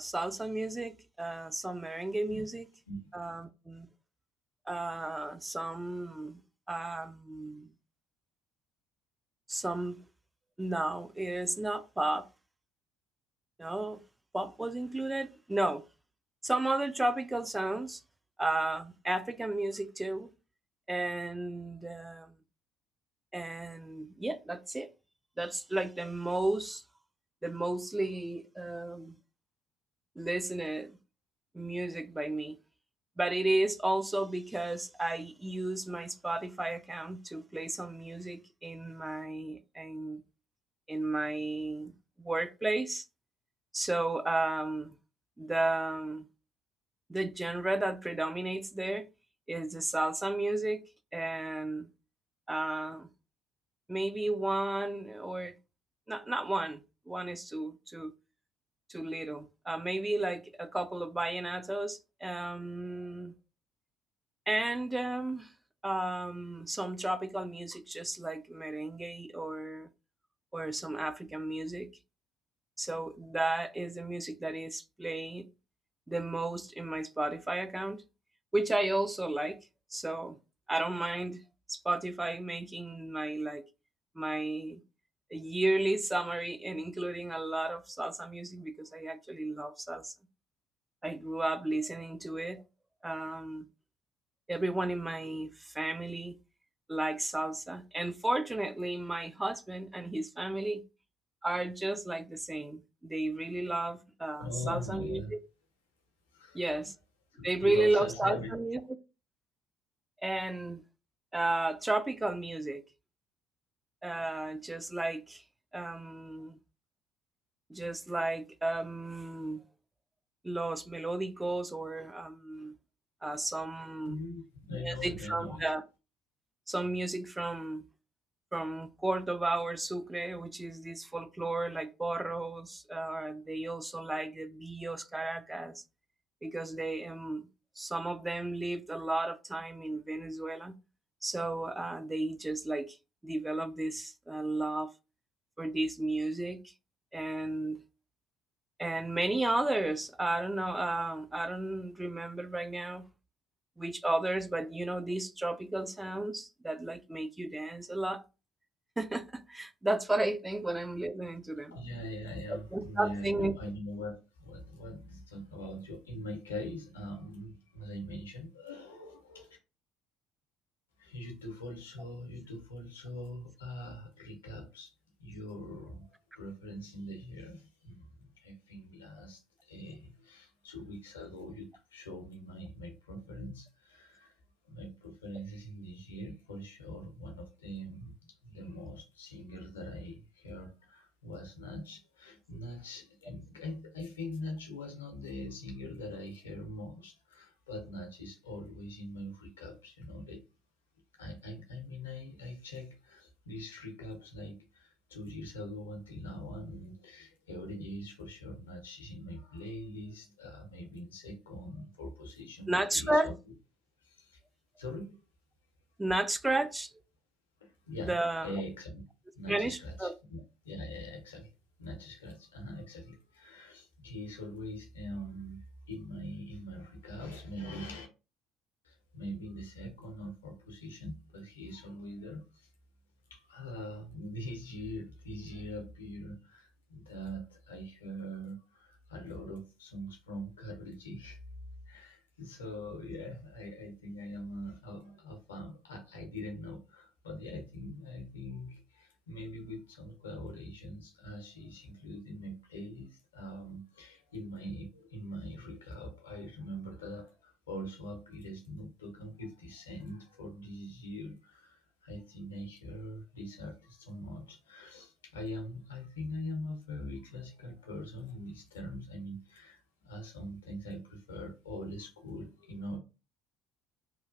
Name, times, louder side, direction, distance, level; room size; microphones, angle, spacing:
voice 1, 0.0-2.7 3.1-3.9 4.7-6.4 6.7-7.7 9.5-10.0 10.6-12.3 13.6-14.0 14.3-15.8 16.4-18.0 18.4-20.3 20.9-22.3 23.3-24.9 25.4-26.8 27.4-29.2 30.2-31.0 31.5-32.6 33.2-40.2 40.9-43.1 43.7-44.9 45.4-46.2 47.1-49.0 49.5-50.8 51.1-51.9 52.5-53.1 53.9-55.5 56.1-56.8 57.1-58.1 58.9-63.3 64.5-65.5 65.8-69.9 70.5-71.9 72.8-75.5 76.1-78.0 78.5-79.6 79.9-80.4 80.7-81.4 81.7-83.6 84.2-84.8 85.3-90.1 91.0-92.6 93.0-93.6 94.5-96.4 96.9-100.8 101.4-105.4 106.5-106.9 107.4-108.8 110.2-110.8 111.3-112.8 114.0-115.4 115.7-116.6 117.7-119.6 120.4-122.7 123.2-124.2 124.7-125.8 126.7-127.8 128.5-135.8 136.4-137.5 137.8-140.7 141.2-143.0 143.2-144.9 145.6-146.6 147.1-147.8 148.8-153.0 153.8-158.2 159.0-161.8 162.5-163.5 212.7-213.3 216.0-216.9 218.0-218.5 219.5-220.1, right 2 dB, 10° right, 0.3 m, -33 dB
voice 2, 104.4-105.3 106.3-106.7 107.3-108.5 124.1-125.7 161.7-169.6 171.0-174.9 175.2-176.0 176.3-184.3 184.6-200.4 201.1-213.3 214.0-214.4 214.8-215.2 217.6-218.1 218.4-219.0 219.4-221.5 221.8-225.6 225.9-228.1 228.8-232.7 233.3-241.4 241.9-273.0, left 1 dB, 80° left, 0.6 m, -43 dB
3.0 x 2.4 x 2.4 m
figure-of-eight pair, 55°, 0 cm